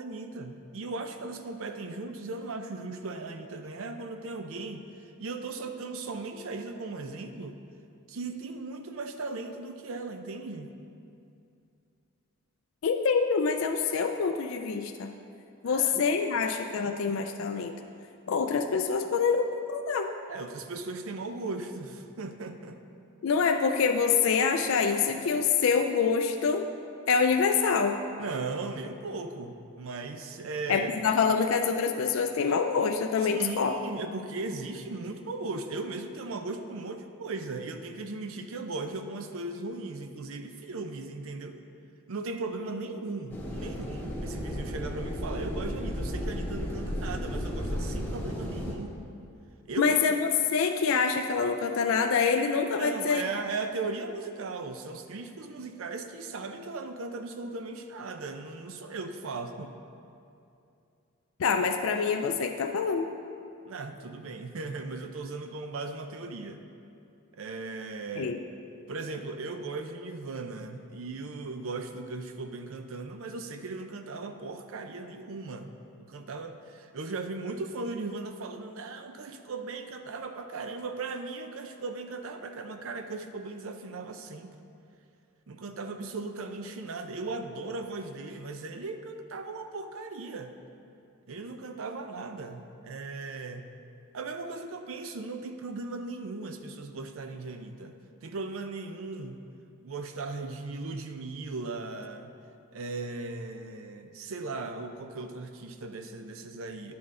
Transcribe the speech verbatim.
a Anitta. E eu acho que elas competem juntos. Eu não acho justo a Anitta ganhar quando tem alguém, e eu tô só dando somente a Isa como exemplo, que tem muito mais talento do que ela, entende? Entendo, mas é o seu ponto de vista. Você acha que ela tem mais talento. Outras pessoas podem não concordar. É, outras pessoas têm mau gosto. Não é porque você acha isso que o seu gosto é universal. Não, nem um pouco. Mas É porque você é. tá falando que as outras pessoas têm mau gosto. Eu também discordo. Sim, é porque existe muito mau gosto. Eu mesmo tenho mau gosto por um monte de coisa. E eu tenho que admitir que eu gosto de algumas coisas ruins, inclusive filmes, entendeu? Não tem problema nenhum, nenhum. Esse vizinho chegar pra mim e falar, eu gosto de Anitta, eu sei que a Anitta não canta nada, mas eu gosto sem problema nenhum. Eu, Mas é você que acha que ela não canta nada, ele nunca vai não, é, dizer. a- é a teoria musical, são os críticos musicais que sabem que ela não canta absolutamente nada, não, não sou eu que falo. Tá, mas pra mim é você que tá falando. Ah, tudo bem, mas eu tô usando como base uma teoria. É, Ei. Por exemplo, eu gosto de Nirvana e eu gosto do Kurt Cobain cantando, mas eu sei que ele não cantava porcaria nenhuma. Cantava. Eu já vi muito fã do Nirvana falando, não, o Kurt Cobain cantava pra caramba. Pra mim, o Kurt Cobain cantava pra caramba. Cara, o Kurt Cobain desafinava sempre. Não cantava absolutamente nada. Eu adoro a voz dele, mas ele cantava uma porcaria. Ele não cantava nada. É. A mesma coisa que eu penso, não tem problema nenhum as pessoas gostarem de Anitta. Tem problema nenhum gostar de Ludmilla, é, sei lá, ou qualquer outro artista dessas, dessas aí.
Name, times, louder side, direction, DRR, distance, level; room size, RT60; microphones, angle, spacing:
voice 1, 0.0-7.6 8.1-10.7 15.6-16.0 20.3-22.8 25.3-25.5 28.2-30.9 33.2-41.6 42.1-49.0 49.7-49.9 52.8-59.7 63.6-66.6 67.3-68.4 68.9-84.5 85.5-90.6 91.3-93.6 94.1-98.0 98.2-99.4 99.8-102.3 102.7-106.9, right 3 dB, 65° right, 7 dB, 0.5 m, -37 dB
voice 2, 12.8-15.1 15.6-17.7 18.3-20.1 23.2-26.7 27.1-28.0 30.7-33.8 49.8-53.2 61.4-63.1 68.2-68.4, left 5 dB, 60° left, 5 dB, 0.4 m, -26 dB
Windy creaky old house ambience, 43.3-48.7, equal, 10° left, 0.9 m, -34 dB
10.5 x 6.0 x 3.7 m, 2.6 s
head